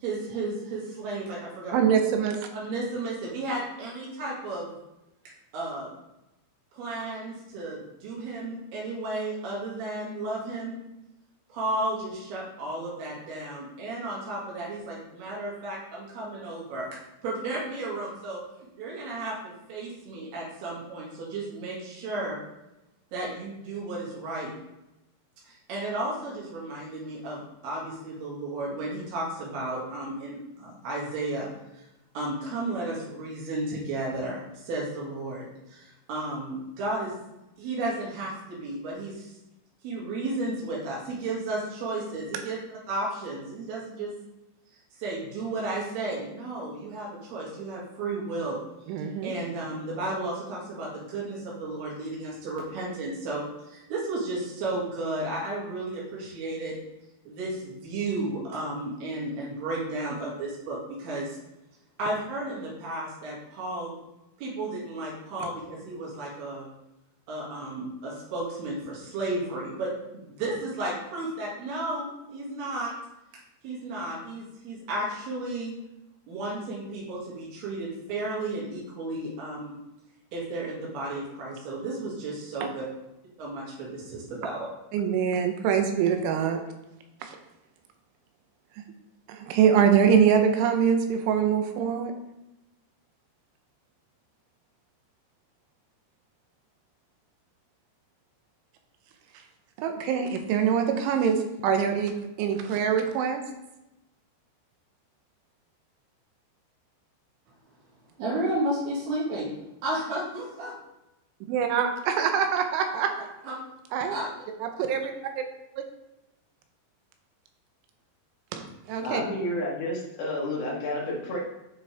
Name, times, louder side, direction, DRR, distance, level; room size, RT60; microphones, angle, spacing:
voice 1, 0.0-1.9 2.5-4.7 5.5-5.9 6.7-10.8 11.5-16.9 17.2-18.4 18.8-22.4 23.1-24.5 25.5-31.5 31.7-31.8 32.1-37.1 37.6-39.4 39.8-42.6 42.9-44.1 45.0-48.6 49.2-56.8 57.3-61.4 62.0-63.9 64.4-66.7 67.3-72.9 73.6-75.8 76.3-79.8 80.3-82.9 83.4-84.7 108.2-109.5 109.8-110.7 113.1-113.5 114.1-114.3, right 2 dB, 60° right, -4 dB, 3.9 m, -33 dB
voice 2, 1.7-2.4 48.9-49.3 65.4-65.5 84.9-86.6 87.2-87.4 89.3-92.1 99.8-103.4 111.5-113.3 113.9-114.2 114.8-115.0 118.5-118.6 118.9-119.2, right 7 dB, 85° right, 5 dB, 3.4 m, -24 dB
voice 3, 119.0-121.4, left 1 dB, 70° left, -4 dB, 1.4 m, -30 dB
9.6 x 6.0 x 3.5 m, 0.94 s
omnidirectional pair, 5.4 m